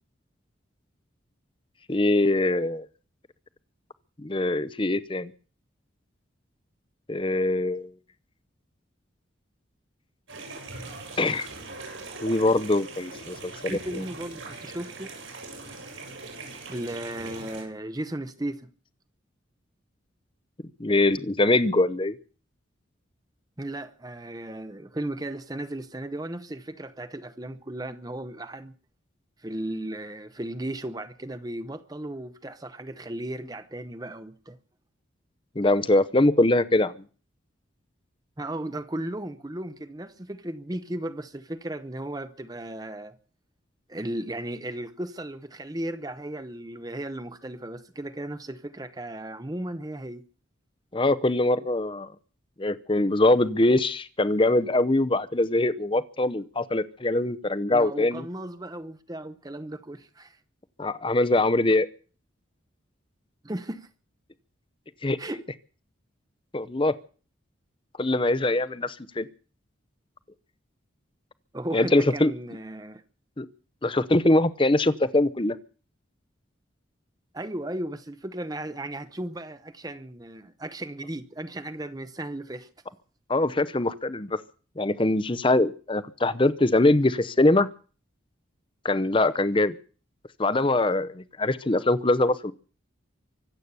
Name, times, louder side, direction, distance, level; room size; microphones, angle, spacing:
voice 1, 1.9-2.9 4.2-5.3 7.1-7.9 11.2-11.5 12.2-14.0 20.8-22.2 35.6-37.0 50.9-52.1 52.6-58.2 60.8-61.9 65.0-65.2 66.5-67.0 68.0-69.3 71.7-72.3 73.4-73.5 73.8-75.6 83.3-84.4 84.8-87.7 88.8-89.8 90.4-92.5, left 2 dB, 25° left, 0.7 m, -23 dB
sound 1, 10.3-17.6, right 3 dB, 80° right, 7.9 m, -41 dB
voice 2, 13.7-15.1 16.7-18.7 23.6-28.7 29.4-34.6 38.4-43.2 43.9-50.2 57.7-60.4 63.4-63.9 65.2-65.4 71.5-73.0 77.3-82.7, right 1 dB, 20° right, 0.8 m, -35 dB
24.5 x 8.5 x 6.9 m
head